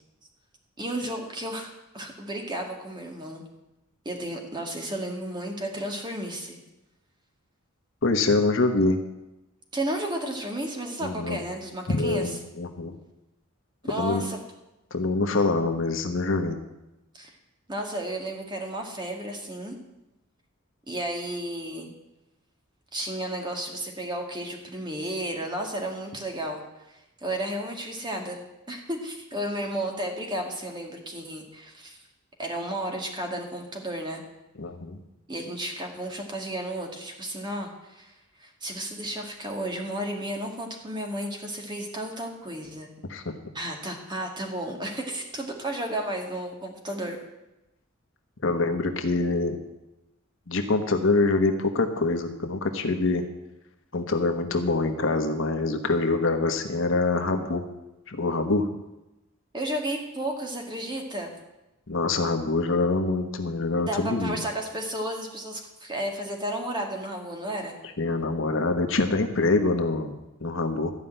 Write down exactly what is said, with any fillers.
E um jogo que eu brigava com meu irmão, e eu tenho, nossa, isso eu lembro muito, é Transformice. Pois é, eu não joguei. Você não jogou Transformice, mas você sabe qual que é, Não, né? Dos não, macaquinhos? não. Todo Nossa, mundo, todo mundo falava, mas isso eu não joguei. nossa, eu lembro que era uma febre assim. E aí tinha o negócio de você pegar o queijo primeiro. Nossa, era muito legal. Eu era realmente viciada. Eu e meu irmão até brigava, assim, eu lembro que era uma hora de cada no computador, né? Uhum. E a gente ficava um chantageando o outro, tipo assim, ó, se você deixar eu ficar hoje uma hora e meia, eu não conto pra minha mãe que você fez tal e tal coisa. Ah, tá, ah, tá bom. Tudo pra jogar mais no computador. Eu lembro que de computador eu joguei pouca coisa, porque eu nunca tive computador muito bom em casa, mas o que eu jogava assim era Rabu. Jogou Rabu? Eu joguei pouco, você acredita? Nossa, Rabu eu jogava muito, mano, eu jogava Dava pra todo conversar dia. com as pessoas, as pessoas é, faziam até namorada no Rabu, não era? Tinha namorada, eu tinha até emprego no, no Rabu.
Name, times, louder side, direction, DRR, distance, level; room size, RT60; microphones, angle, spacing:
voice 1, 0.8-3.4 4.1-6.6 9.7-12.4 13.8-14.4 17.1-17.4 17.7-19.8 20.9-21.9 22.9-26.6 26.9-28.4 28.7-32.0 32.4-34.2 35.3-38.1 38.4-42.9 43.5-47.2 59.5-61.3 63.8-67.8, right 1 dB, 20° right, 2 dB, 1.9 m, -33 dB
voice 2, 8.0-9.0 11.0-11.4 11.9-12.9 14.0-14.2 14.9-16.6 34.6-35.0 43.1-43.3 48.4-49.6 50.5-53.2 53.9-57.6 58.1-58.6 61.9-64.4 68.0-70.9, left 3 dB, 60° left, 6 dB, 1.2 m, -25 dB
13.5 x 5.5 x 9.1 m, 0.95 s
head